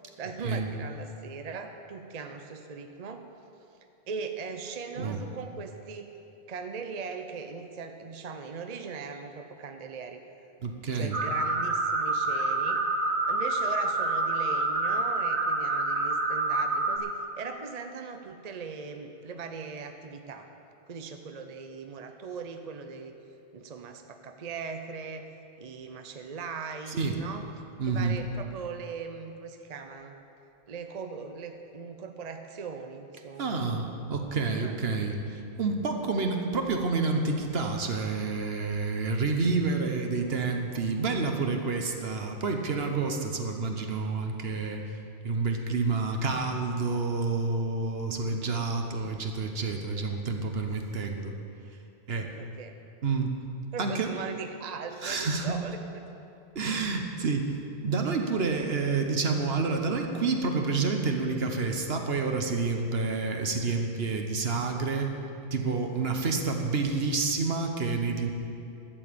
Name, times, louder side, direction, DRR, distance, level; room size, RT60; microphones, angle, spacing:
voice 1, 0.2-3.2 4.1-6.1 6.5-10.2 10.9-20.5 20.9-23.1 23.5-25.2 25.6-27.4 27.8-30.1 30.7-33.8 34.6-34.7 50.1-50.2 52.2-52.8 53.7-56.0, right 5 dB, 45° right, 6 dB, 0.7 m, -39 dB
voice 2, 10.6-11.2 26.9-27.1 27.8-28.2 33.4-44.8 45.2-51.3 52.1-52.3 53.0-53.3 53.8-54.1 55.0-55.6 56.5-57.6 57.8-65.1 65.5-68.3, right 4 dB, 65° right, 4 dB, 1.3 m, -29 dB
sound 1, 11.1-17.0, right 2 dB, 85° right, 1.4 m, -27 dB
12.0 x 7.1 x 8.7 m, 2.7 s
omnidirectional pair, 1.1 m